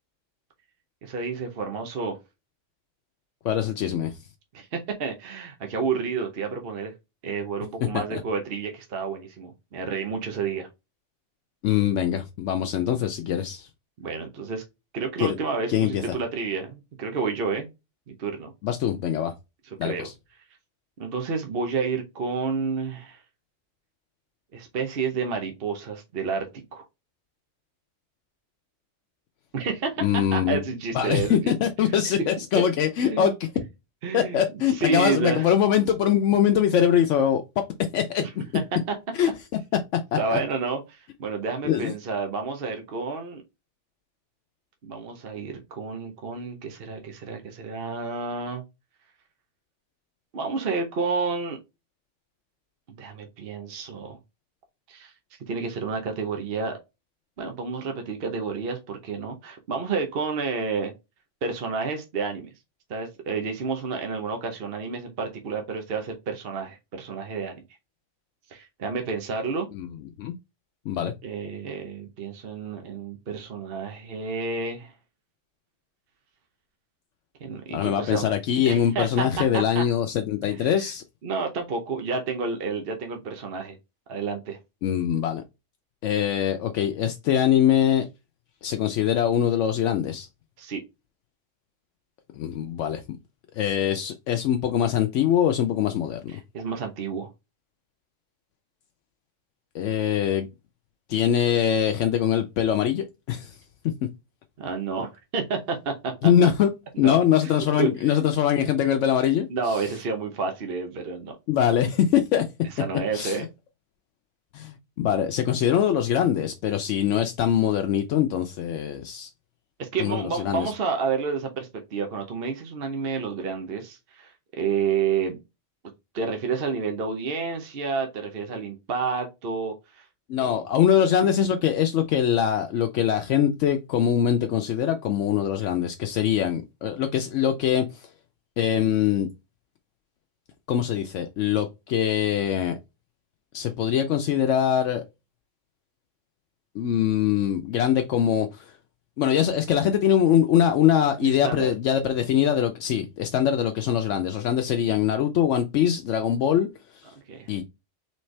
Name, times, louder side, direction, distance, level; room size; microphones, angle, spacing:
voice 1, 1.0-2.2 4.5-6.9 7.2-10.7 14.0-14.6 14.9-17.7 18.1-18.5 19.6-20.1 21.0-23.2 24.5-26.5 26.7-26.8 29.5-31.4 31.9-32.1 33.0-33.4 34.0-34.4 34.7-35.5 38.2-38.3 40.2-43.4 44.8-48.6 50.3-51.6 52.9-54.2 54.9-55.1 55.5-56.8 57.4-60.9 61.4-62.5 62.9-67.6 68.5-69.7 71.2-74.9 77.4-78.3 78.6-79.8 80.4-80.9 81.2-83.8 84.1-84.6 90.6-90.8 96.3-97.3 104.6-106.3 106.9-107.2 107.4-107.5 107.8-108.2 109.5-111.3 112.8-113.5 119.8-125.4 126.1-130.1 130.4-130.6 151.2-151.7 157.3-157.5, right 5 dB, 55° right, 1.0 m, -30 dB
voice 2, 3.4-4.1 8.1-8.2 11.6-13.7 15.2-15.4 15.7-16.2 18.6-19.3 19.8-20.1 30.0-30.6 30.9-33.5 34.1-37.4 37.9-38.5 39.1-39.3 40.1-40.4 41.6-41.9 69.7-69.9 70.2-70.4 70.9-71.1 77.7-81.0 84.8-85.4 86.0-88.1 88.6-90.3 92.4-93.0 93.5-96.4 99.7-100.5 101.1-103.5 106.2-106.7 107.0-109.5 111.5-112.4 113.1-113.4 114.5-119.3 120.0-120.7 130.3-138.0 138.6-139.3 140.7-142.8 143.5-145.0 146.7-148.7 149.2-156.7 157.5-157.6, left 9 dB, 80° left, 0.9 m, -23 dB
4.3 x 3.2 x 3.2 m
omnidirectional pair, 1.2 m